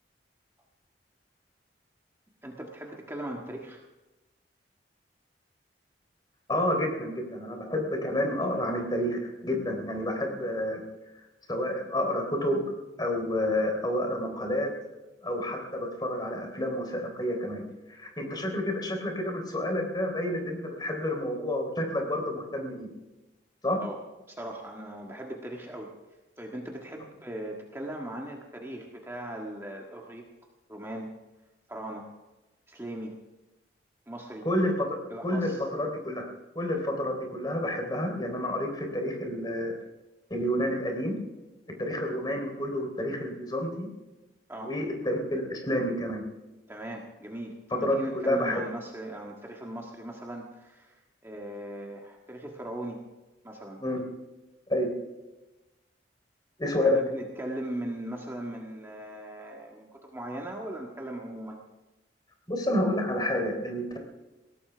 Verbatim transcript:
انت بتحب تتكلم عن التاريخ؟ اه جدا جدا، انا بحب كمان اقرا عن التاريخ جدا. يعني بحب آه، سواء اقرا كتب او آه، او اقرا مقالات، او حتى بتفرج على افلام وثائقيه كمان. انت شكل كده شكلك كده من سؤالك ده باين ان انت بتحب الموضوع، وشكلك برضه مهتم بيه، صح؟ اه، بصراحة انا بحب التاريخ قوي. طيب انت بتحب تتكلم عن التاريخ بتاع ال- الاغريق، رومان، فراعنة، اسلامي، مصري كل الفتر... كل بالاخص؟ الفترات دي كلها كل الفترات دي كلها بحبها. يعني انا قريت في التاريخ ال- اليوناني القديم، التاريخ الروماني كله، والتاريخ البيزنطي، اه، والتاريخ الاسلامي كمان. تمام، جميل. لما الفترات نيجي دي كلها نتكلم عن بحب. مصر، عن التاريخ المصري مثلا، آه، التاريخ الفرعوني مثلا. مم. ايوه. ايه حابب سؤالك؟ نتكلم من مثلا من آه، من كتب معينة ولا نتكلم عموما؟ بص انا هقول لك على حاجه.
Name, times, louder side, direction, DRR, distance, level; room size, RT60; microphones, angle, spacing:
voice 1, 2.4-3.8 23.8-23.9 24.3-25.9 26.4-30.2 30.7-31.1 31.7-32.1 32.7-33.2 34.1-34.4 35.1-35.6 44.5-44.7 46.7-50.9 51.2-53.0 53.4-53.8 56.8-61.6, right 1 dB, 15° right, -1 dB, 1.6 m, -38 dB
voice 2, 6.5-10.8 11.5-12.6 13.0-14.7 15.2-17.6 17.9-22.9 23.6-23.8 34.5-34.9 35.2-36.3 36.6-39.7 40.3-41.2 41.8-43.9 44.6-46.2 47.8-48.6 53.8-54.0 54.7-54.9 56.6-57.0 62.5-64.0, left 1 dB, 25° left, 2 dB, 3.6 m, -29 dB
21.5 x 17.5 x 3.4 m, 1.1 s
head